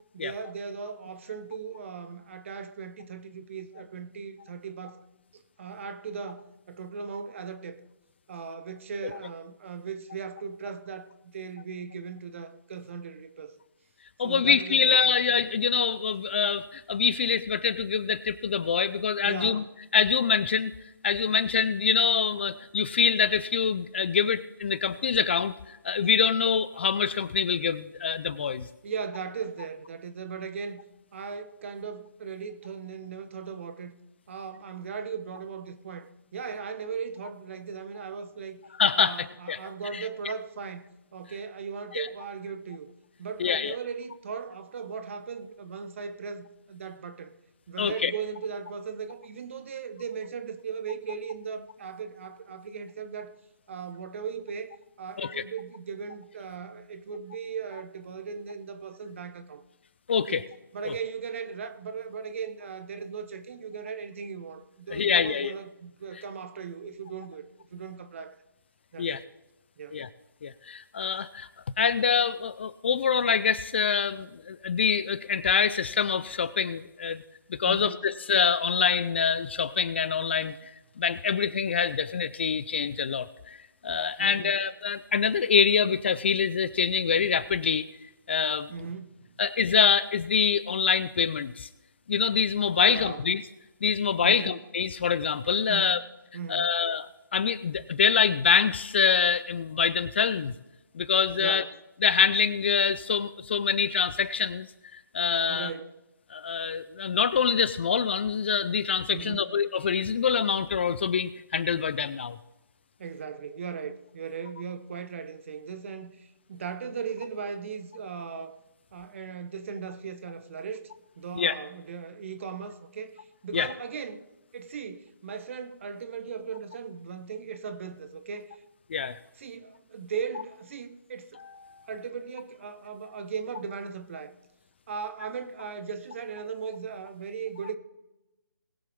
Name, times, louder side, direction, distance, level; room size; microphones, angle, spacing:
voice 1, 0.1-5.0 5.3-7.8 8.3-13.5 14.2-15.0 19.2-19.7 28.8-30.8 31.1-33.9 34.3-38.6 38.9-42.9 43.2-47.3 47.7-53.4 53.7-54.7 55.0-59.6 60.2-60.4 60.7-67.4 67.7-68.4 68.9-69.2 69.8-70.0 77.6-77.9 84.2-84.5 88.7-89.3 92.8-93.3 94.2-94.6 95.7-96.8 101.4-101.7 105.5-105.9 109.1-109.5 113.0-118.6 118.9-120.9 121.2-124.2 124.5-128.6 129.4-131.3 131.9-134.3 134.9-137.8, right 6 dB, 35° right, 1.1 m, -38 dB
voice 2, 14.2-19.6 19.9-20.7 21.0-28.7 38.8-39.2 39.5-39.6 39.9-40.0 41.9-42.1 43.4-43.7 47.8-48.1 55.2-55.3 60.1-60.4 60.8-60.9 64.9-65.5 69.0-69.2 69.9-70.1 70.4-71.5 71.8-77.2 77.5-80.5 81.0-83.6 83.8-87.8 88.3-88.7 89.4-91.7 92.1-93.4 93.8-96.0 96.5-97.1 97.3-100.5 100.9-101.6 102.0-104.7 104.9-105.7 106.3-112.4 121.3-121.5 123.5-123.7 128.9-129.2 131.7-131.8, left 6 dB, 35° left, 0.4 m, -25 dB
20.5 x 7.3 x 3.6 m
figure-of-eight pair, 155°, 11 cm